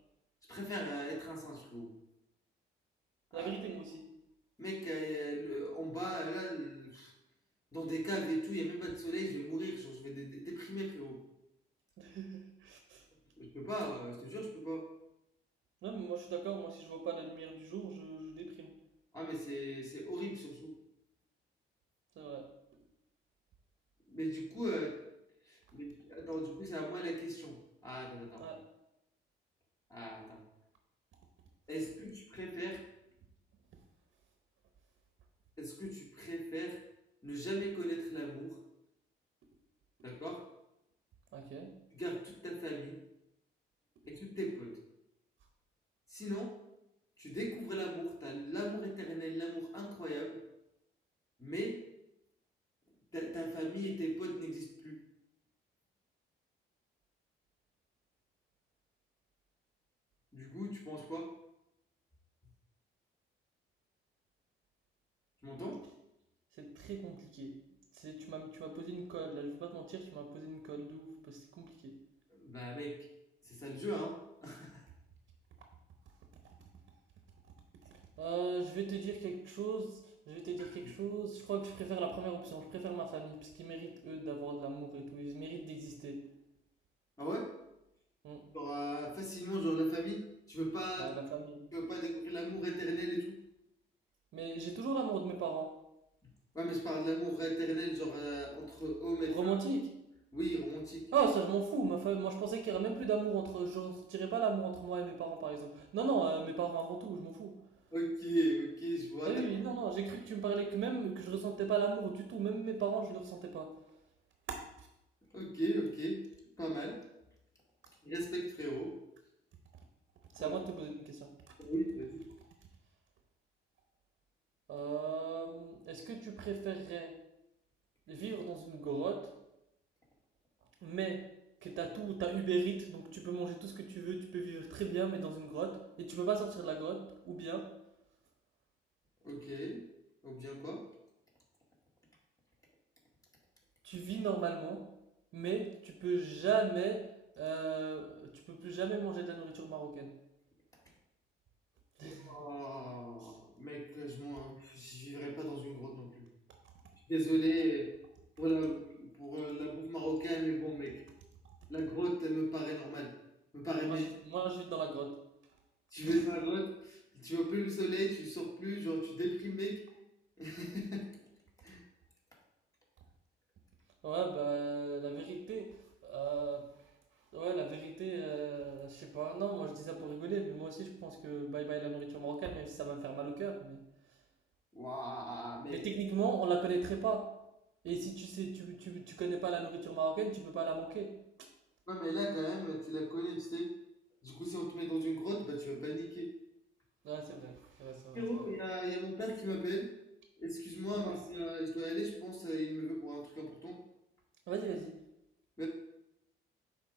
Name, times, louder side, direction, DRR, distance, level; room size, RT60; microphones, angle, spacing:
voice 1, 0.5-1.9 3.3-3.5 4.6-7.1 7.7-11.2 13.4-14.8 19.1-20.7 24.1-24.9 25.5-27.6 27.8-28.4 29.9-30.4 31.7-32.8 35.6-36.8 37.2-38.6 40.0-40.4 41.9-43.0 44.1-44.7 46.1-46.5 47.2-50.4 51.4-51.8 53.1-55.0 60.3-61.3 65.4-65.8 72.3-73.0 73.5-74.1 74.4-74.8 80.6-80.7 87.2-87.5 88.5-91.1 91.7-93.3 96.5-99.5 100.3-101.0 107.9-109.3 115.3-116.2 116.6-117.0 118.0-118.9 120.4-120.5 121.6-122.2 139.2-139.8 140.2-140.8 152.0-156.2 157.1-157.9 158.4-160.9 161.7-163.1 163.5-164.0 165.9-169.8 170.4-171.1 171.6-171.8 184.7-185.8 191.9-193.7 194.2-196.3 198.1-199.9 200.4-203.8 205.6-205.7, right 1 dB, 15° left, -2 dB, 2.0 m, -38 dB
voice 2, 3.3-4.1 12.0-13.0 15.8-18.7 22.2-22.5 28.4-28.6 41.3-41.7 66.6-67.5 67.9-72.0 78.2-86.2 88.2-88.4 91.0-91.6 94.3-95.7 99.2-99.9 101.1-107.6 109.3-113.7 114.5-114.9 120.3-121.3 124.7-127.1 128.1-129.3 130.8-131.2 131.6-137.7 143.8-144.8 145.3-147.1 147.4-150.1 152.0-152.5 153.2-153.4 163.9-165.2 166.0-166.2 174.0-176.9 177.3-183.8 185.7-187.3 187.8-191.1 197.0-198.4 200.9-201.2 204.5-204.9, right 6 dB, 70° right, 5 dB, 0.9 m, -37 dB
7.0 x 4.9 x 3.7 m, 0.86 s
cardioid pair, 90°, 20 cm